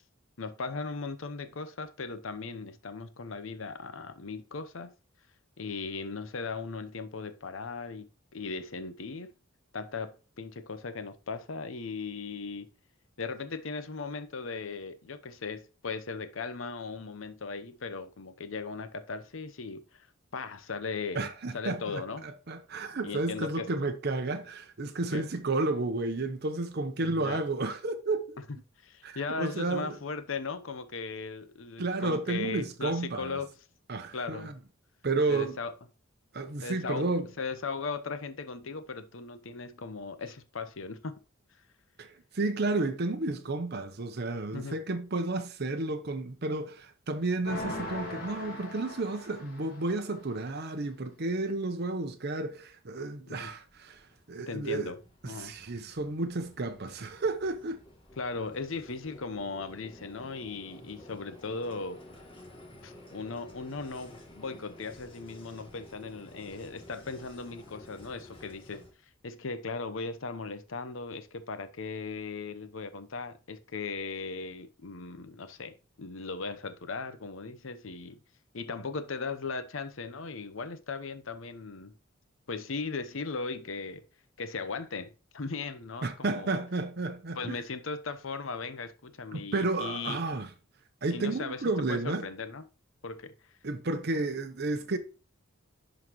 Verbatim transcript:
Nos pasan un montón de cosas, pero también estamos con la vida a mil cosas y no se da uno el tiempo de parar y, y de sentir tanta pinche cosa que nos pasa y de repente tienes un momento de, yo qué sé, es- puede ser de calma o un momento ahí, pero como que llega una catarsis y ¡pa! sale, sale todo, ¿no? Y ¿Sabes qué es entiendo que lo que es... me caga? Es que soy ¿Qué? psicólogo, güey, y entonces ¿con quién lo Ya. hago? Ya, O eso es más sea, fuerte, ¿no? Como que, el- claro, como tengo mis que los compas. psicólogos, claro, Ajá. se Pero, desahogan. ah, Se sí, desahoga, perdón. se desahoga otra gente contigo, pero tú no tienes como ese espacio, ¿no? Sí, claro, y tengo mis compas, o sea, sé que puedo hacerlo con, pero también es así como que, no, ¿por qué los voy a, sa- vo- voy a saturar y por qué los voy a buscar? Eh, Ujú. eh, Te entiendo. eh, Ujú. sí, son muchas capas. Claro, es difícil como abrirse, ¿no? Y, y sobre todo, uno, uno no boicotearse a sí mismo, no pensar en, eh, estar pensando mil cosas, ¿no? Eso que dices, es que, claro, voy a estar molestando, es que para qué les voy a contar, es que, mm, no sé, lo voy a saturar, como dices, y, y tampoco te das la chance, ¿no? Igual está bien también, pues sí, decirlo y que, que se aguanten también, ¿no? Como, pues me siento de esta forma, venga, escúchame, Pero, y, y, ah, ahí y no tengo sé, a un veces te puede problema, sorprender, ¿no? Porque... eh, porque es que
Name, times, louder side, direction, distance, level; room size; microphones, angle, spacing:
voice 1, 0.4-4.9 5.6-8.1 8.3-9.3 9.7-12.7 13.2-20.1 20.3-21.3 21.5-22.2 23.0-23.7 25.1-25.2 27.0-27.4 28.8-33.5 34.1-34.5 35.3-35.7 36.6-41.1 44.5-44.8 53.3-53.5 54.5-55.0 55.3-55.6 58.2-62.0 62.8-68.9 69.2-78.2 78.5-81.9 82.5-84.0 84.4-86.5 87.3-90.2 91.1-91.6 91.9-92.6 93.0-93.3, left 4 dB, 70° left, 0.8 m, -38 dB
voice 2, 21.1-28.4 29.0-30.0 31.8-33.4 33.9-34.6 35.0-35.6 36.3-37.3 42.0-54.9 55.2-57.8 86.0-87.6 89.3-90.5 91.0-92.3 93.6-95.0, right 2 dB, 50° right, 0.8 m, -32 dB
sound 1, 47.5-50.2, left 2 dB, 50° left, 1.9 m, -40 dB
Vehicle, 53.3-68.9, left 1 dB, 25° left, 1.5 m, -52 dB
11.0 x 4.0 x 3.0 m
head